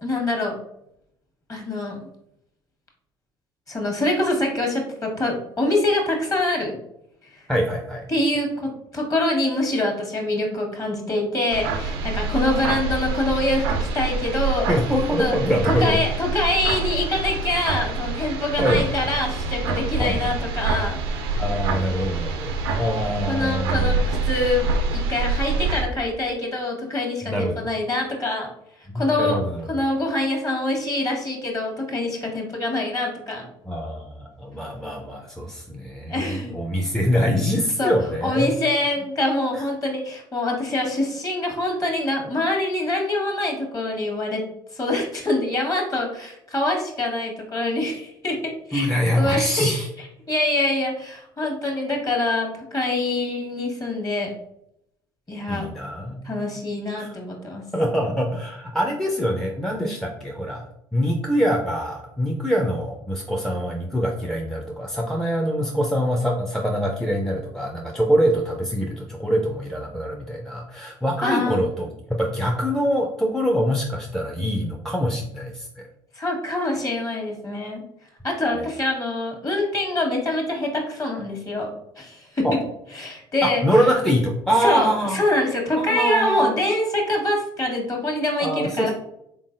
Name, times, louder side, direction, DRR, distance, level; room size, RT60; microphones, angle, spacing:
voice 1, 0.0-0.6 1.5-2.1 3.7-6.8 7.3-7.5 8.1-8.5 8.9-14.7 15.2-15.4 15.7-21.0 23.3-24.7 24.9-28.5 28.9-29.4 29.7-33.5 36.1-36.5 37.8-37.9 38.2-44.4 44.7-48.9 49.1-49.7 50.0-54.3 55.3-55.7 56.2-57.7 71.2-71.6 76.1-77.8 78.2-81.7 82.0-82.5 82.9-83.6 84.6-88.9, left 2 dB, 30° left, 1 dB, 1.4 m, -25 dB
voice 2, 7.5-8.0 12.5-12.8 14.7-16.0 18.6-18.9 20.0-20.3 21.4-24.1 27.2-27.7 28.9-29.7 33.6-38.5 48.7-49.9 55.5-56.4 57.0-57.1 57.7-75.8 78.5-78.7 82.4-82.6 83.4-85.2 85.8-86.5 88.4-88.9, equal, 5° left, -1 dB, 0.6 m, -24 dB
sound 1, 11.5-25.8, right 3 dB, 90° right, 0.5 m, -26 dB
3.8 x 3.7 x 2.5 m, 0.79 s
hypercardioid pair, 65°, 12 cm